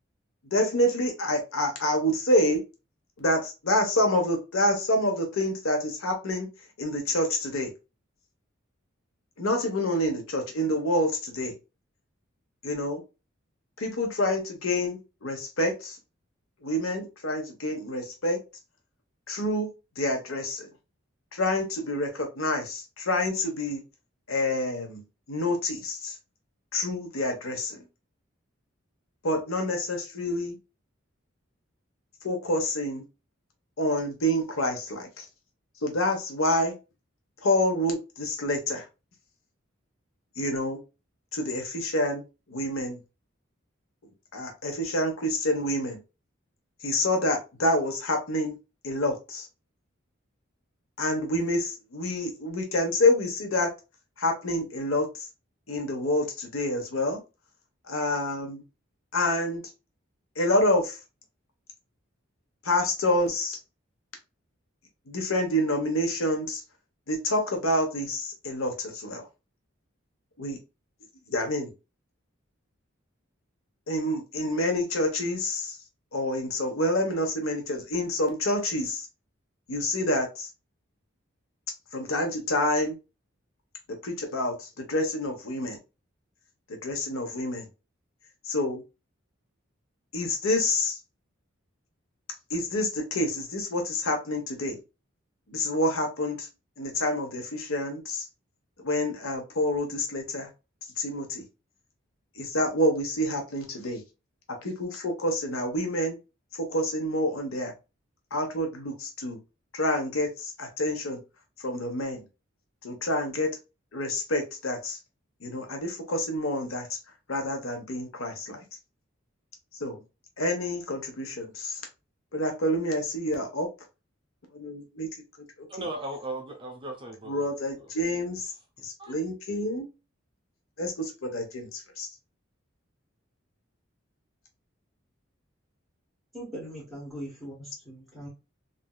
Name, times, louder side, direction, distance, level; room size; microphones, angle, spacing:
voice 1, 0.5-2.6 3.2-6.5 6.8-7.7 9.4-11.5 12.6-13.0 13.8-16.0 16.6-18.4 19.3-19.7 20.0-20.7 21.3-23.8 24.3-25.0 25.3-26.2 26.7-27.8 29.2-30.6 32.2-33.0 33.8-35.2 35.8-36.7 37.4-38.8 40.4-40.8 41.3-42.2 42.5-43.0 44.3-46.0 46.8-48.6 48.8-49.5 51.0-53.7 54.2-55.3 55.7-57.2 57.9-58.6 59.1-59.6 60.4-61.0 62.6-63.6 65.1-66.6 67.1-69.2 70.4-70.6 71.3-71.7 73.9-75.8 76.1-79.1 79.7-80.5 81.9-83.0 83.9-85.8 86.8-87.7 88.4-88.8 90.1-91.0 92.5-94.8 95.5-96.5 96.8-98.3 98.8-100.5 101.0-101.4 102.4-104.0 104.5-106.2 106.6-107.7 108.3-109.4 109.7-111.2 111.6-112.2 112.8-113.5 113.9-115.0 115.4-117.0 117.3-118.6 119.8-120.0 120.4-121.8 122.3-123.7 124.5-125.1 125.6-125.7 127.3-128.5 128.8-129.9 130.8-132.1, left 1 dB, 90° left, 0.9 m, -27 dB
voice 2, 125.7-127.9 129.0-129.1, right 1 dB, 25° right, 0.6 m, -37 dB
voice 3, 136.3-138.3, equal, ahead, 1.9 m, -40 dB
3.3 x 2.7 x 2.2 m
head